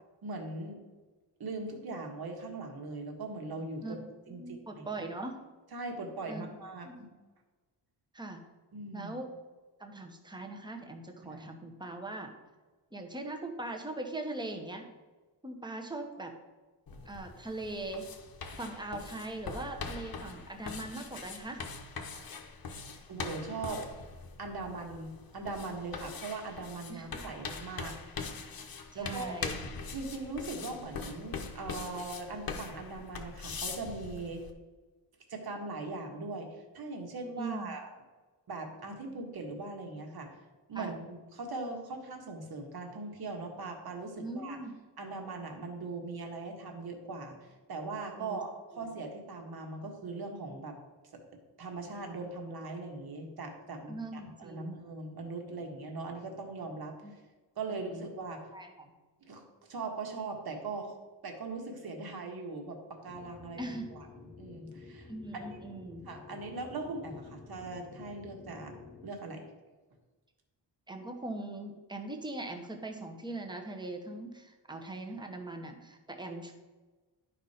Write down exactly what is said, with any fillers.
เหมือนลืมทุกอย่างไว้ข้างหลังเลยแล้วก็เหมือนเราอยู่อืมตรงนั้นจริงๆปลอะไรอย่างเงี้ยดปล่อยเนาะใช่ปลดปล่อยอืมมากค่ะๆอืแล้วมคำถามสุดท้ายนะคะเดี๋ยวแอมจะขอถามค่ะคุณปาว่าอย่างเช่นถ้าคุณปาชอบไปเที่ยวทะเลอย่างเงี้ยคุณปาชอบแบบอ่าทะเลฝั่งอ่าวไทยหรือว่าทะเลฝั่งอันดามันมากกว่ากันคะโอ้โฮชอบอันดามันอันดามันเลยค่ะเพราะว่าอันดามันน้ำใสมากๆ แล้วใช่ก็จริงๆรู้สึกว่าเหมือนเอ่ออันฝั่งอันดามันน่ะค่ะเขาจะมีกิจกรรมหลายอย่างด้วยถ้าอย่างเช่นว่าอืมแบบอาที่ภูเก็ตหรือว่าอะไรอย่างเงี้ยค่ะเหมือนค่ะเขาจะค่อนข้างส่งเสริมการท่องเที่ยวเนาะปาปารู้สึอืกว่ามอันดามันน่ะมันดูมีอะไรให้ทำเยอะกว่าแต่ว่าก็อืมข้อเสียที่ตามมามันก็คือเรื่องของแบบสธรรมชาติโดนทำร้ายอะไรอย่างงี้จากจากเออจากจริงเอ่อน้ำเออมนุษย์อะไรอย่างเงี้ยเนาะอันนี้ก็ต้องยอมรับ ก็เลยรู้สึกว่าใช่ค่ะ ชอบก็ชอบแต่ก็แต่ก็รู้สึกเสียดายอยู่แบบปะการังอะไรต่างๆอืมอืมอันนี้อืมค่ะอันนี้แล้วแล้วคุณแอมอะค่ะจะถ้าให้เลือกจะเลือกอะไรแอมก็คงแอมที่จริงอะแอมเคยไปสองที่เลยนะทะเลทั้งอ่าวไทยทั้งอันดามันอ่ะแต่แอม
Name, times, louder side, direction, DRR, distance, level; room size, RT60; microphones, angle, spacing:
voice 1, 0.2-0.8 1.4-4.0 4.3-4.4 4.7-4.9 5.7-7.1 8.7-9.1 11.2-11.5 23.1-23.8 24.4-28.0 28.9-29.4 29.9-34.4 35.3-37.9 38.5-40.4 40.7-44.6 45.0-50.8 51.1-51.2 51.6-56.9 57.6-58.5 59.2-60.9 61.2-63.6 64.1-65.4 66.0-68.8 69.0-69.5, right 3 dB, 55° right, 2 dB, 1.6 m, -40 dB
voice 2, 4.3-5.4 6.3-6.6 6.8-7.0 8.1-8.4 8.9-9.3 9.8-12.3 12.9-14.9 15.4-16.3 17.0-18.0 18.6-21.6 26.9-27.1 28.9-29.6 30.6-30.9 37.4-37.8 40.7-40.9 44.2-44.7 48.2-48.4 53.9-54.7 57.0-57.1 57.7-58.1 58.5-58.9 63.6-63.9 65.1-66.1 70.9-76.5, right 2 dB, 10° right, 3 dB, 0.9 m, -41 dB
sound 1, 16.9-34.5, left 5 dB, 50° left, 1.0 m, -42 dB
sound 2, 63.1-69.1, left 3 dB, 30° left, 0.7 m, -51 dB
11.0 x 5.2 x 4.3 m, 1.3 s
wide cardioid pair, 155°, 44 cm